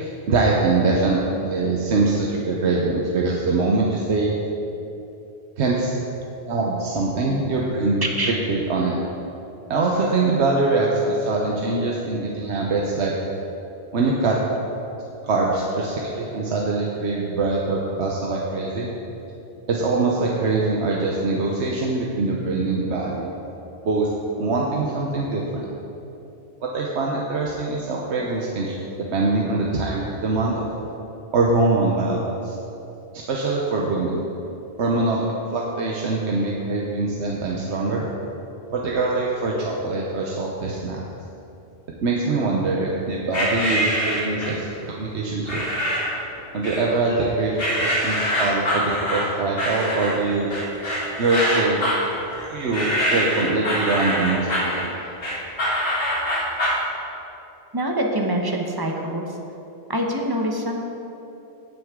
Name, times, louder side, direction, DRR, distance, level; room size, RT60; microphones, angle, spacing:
voice 1, 0.0-4.3 5.6-5.9 6.5-8.0 8.5-9.0 9.7-13.1 13.9-14.4 15.2-18.9 19.7-23.3 23.8-24.1 24.4-25.7 26.6-30.7 31.3-32.6 33.1-34.2 34.8-35.2 35.5-38.0 38.7-41.0 41.9-45.6 46.5-50.5 51.2-51.8 52.5-54.9, right 3 dB, 85° right, -2 dB, 1.2 m, -23 dB
voice 2, 8.0-8.4 57.7-59.4 59.9-60.9, right 1 dB, 20° right, 1 dB, 1.0 m, -25 dB
sound 1, 43.3-44.7 45.5-46.2 46.6-47.2 47.6-56.9, equal, 60° left, 2.0 m, -24 dB
17.5 x 6.2 x 3.7 m, 2.9 s
omnidirectional pair, 1.1 m